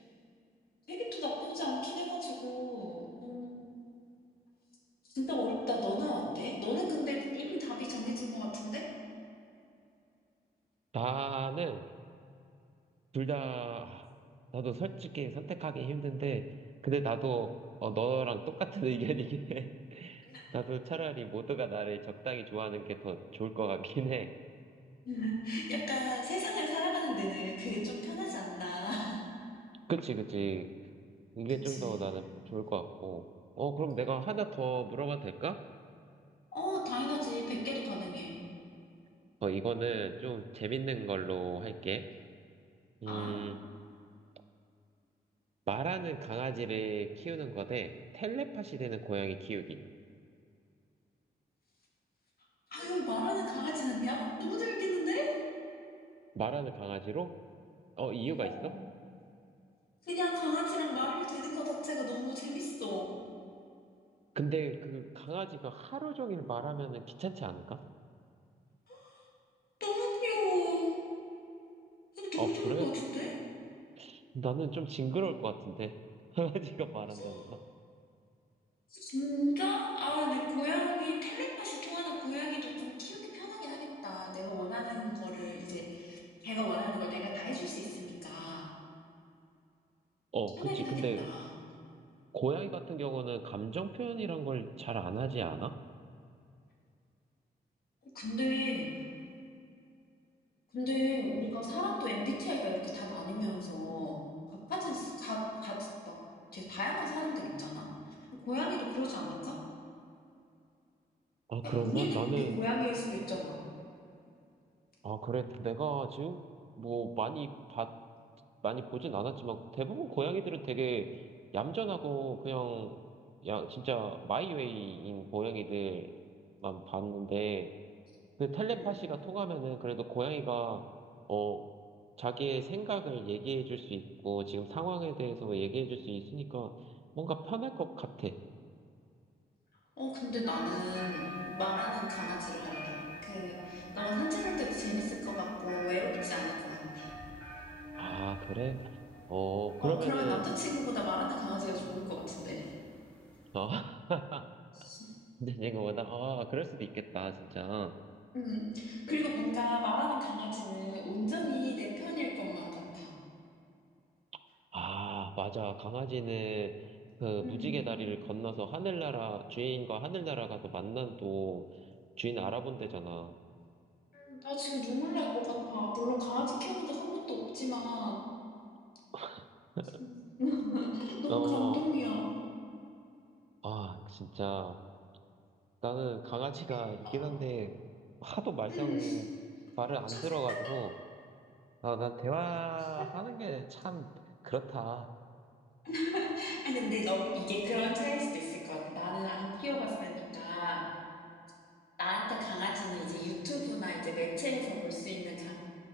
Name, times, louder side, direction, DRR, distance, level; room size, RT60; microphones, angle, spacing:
voice 1, 0.9-3.6 5.1-8.9 20.2-20.5 25.0-29.2 31.6-32.2 36.5-38.3 43.1-43.3 52.7-55.3 58.4-58.8 60.1-63.1 68.9-69.1 69.8-71.0 72.2-73.3 77.2-77.4 78.9-88.7 90.6-91.5 98.1-99.0 100.7-104.2 104.7-106.1 106.5-107.9 108.4-109.6 111.8-113.6 128.7-128.8 140.0-147.1 149.8-152.7 154.7-155.1 158.3-163.1 167.4-167.8 174.1-178.2 180.0-180.1 180.4-182.2 187.0-187.4 188.7-189.2 190.1-190.2 190.6-190.7 195.8-200.8 202.0-205.5, left 1 dB, 65° left, -2 dB, 1.6 m, -35 dB
voice 2, 10.9-11.8 13.1-14.1 14.5-16.4 16.8-17.5 17.8-24.3 29.9-30.7 31.4-33.3 33.6-35.6 39.4-42.0 43.0-43.6 45.7-49.9 56.3-57.3 58.0-58.7 64.4-67.8 72.4-72.9 74.0-75.9 76.3-77.6 90.3-91.3 92.3-95.7 111.5-112.6 115.0-116.4 116.8-117.9 118.6-121.1 121.5-123.0 123.4-126.1 126.6-127.7 128.4-130.8 131.3-131.7 132.2-136.7 137.1-138.4 148.0-148.8 149.3-150.5 153.5-154.4 155.4-157.9 164.7-166.7 167.2-171.6 172.2-173.3 179.1-179.4 179.8-179.9 181.3-181.9 183.6-184.8 185.8-187.7 188.2-189.3 189.8-190.9 191.8-194.1 194.4-195.1, right 5 dB, 40° right, 11 dB, 0.4 m, -36 dB
sound 1, 140.4-153.7, equal, 10° left, 1.7 m, -45 dB
7.8 x 5.3 x 4.6 m, 2.5 s
cardioid pair, 95°, 17 cm